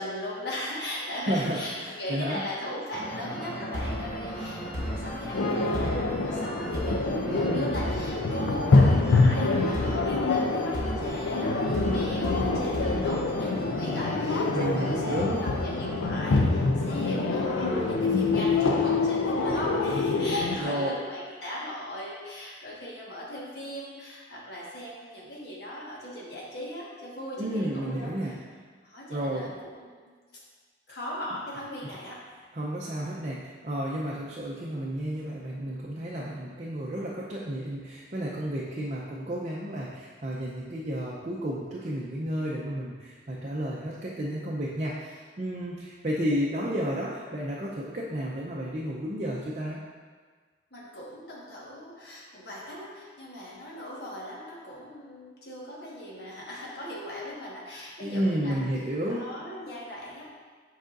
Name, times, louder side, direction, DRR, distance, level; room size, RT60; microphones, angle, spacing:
voice 1, 0.0-4.6 4.9-28.3 28.8-30.1 30.9-32.2 50.7-58.6 59.1-60.2, left 1 dB, 55° left, -5 dB, 1.4 m, -39 dB
voice 2, 1.3-2.4 7.2-7.7 14.5-15.4 20.6-20.9 27.4-28.3 29.1-29.5 31.8-31.9 32.5-49.8 58.0-59.3, equal, 35° right, -4 dB, 0.6 m, -32 dB
sound 1, 2.9-20.6, equal, 40° left, 0.9 m, -35 dB
sound 2, 5.3-20.6, left 3 dB, 85° left, 0.5 m, -26 dB
7.9 x 4.9 x 2.5 m, 1.5 s
head